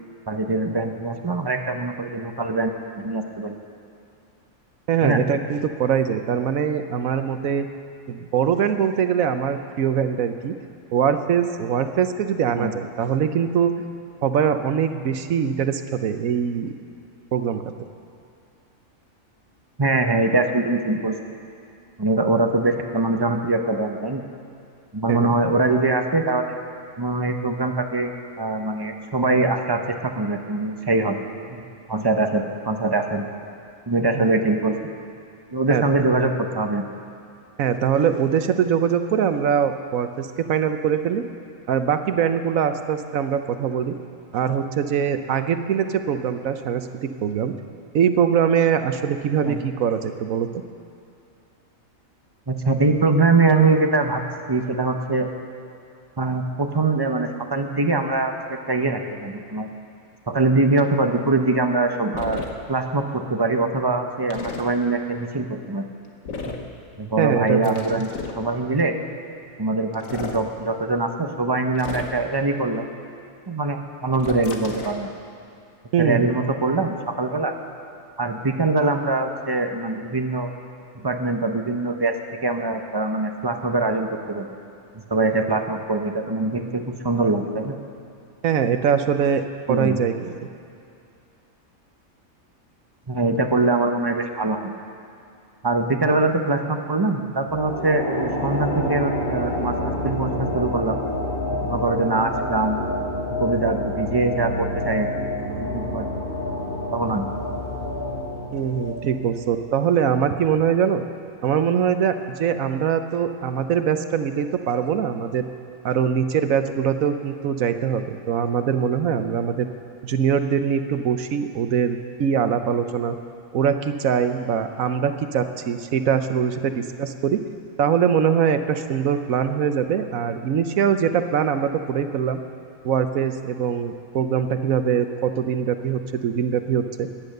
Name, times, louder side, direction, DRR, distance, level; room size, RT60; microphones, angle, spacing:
voice 1, 0.3-3.6 5.0-5.2 12.5-12.7 19.8-21.2 22.0-24.3 24.9-26.6 27.0-28.1 28.4-31.2 31.5-33.4 33.9-34.8 35.5-36.9 49.4-49.6 52.5-54.2 54.5-55.3 56.2-59.7 60.3-62.4 62.7-65.8 66.5-66.6 67.0-68.1 68.3-69.0 69.6-72.9 73.5-75.1 76.0-77.5 78.2-80.5 81.0-82.1 82.4-84.5 85.1-87.8 89.7-90.0 93.1-94.7 95.6-101.0 101.6-102.8 103.4-105.1 105.5-106.5 106.9-107.3, right 3 dB, 20° right, 5 dB, 0.8 m, -23 dB
voice 2, 4.9-7.7 8.1-10.5 10.9-13.7 14.2-16.7 17.3-17.7 25.1-25.4 34.1-34.3 35.7-35.8 37.6-41.2 41.7-43.9 44.3-47.5 47.9-50.5 67.2-68.0 75.9-76.3 88.4-89.4 89.7-90.3 108.5-111.0 111.4-115.5 115.8-119.7 120.0-123.2 123.5-127.4 127.8-132.4 132.8-137.1, right 8 dB, 80° right, 9 dB, 1.2 m, -22 dB
sound 1, 62.1-62.5 64.3-64.6 66.2-66.7 67.6-68.4 69.9-70.4 71.8-72.3 74.2-75.0, left 4 dB, 75° left, 1.6 m, -33 dB
sound 2, 97.5-110.0, left 1 dB, 45° left, 3.4 m, -28 dB
17.5 x 10.5 x 6.6 m, 2.5 s
omnidirectional pair, 1.4 m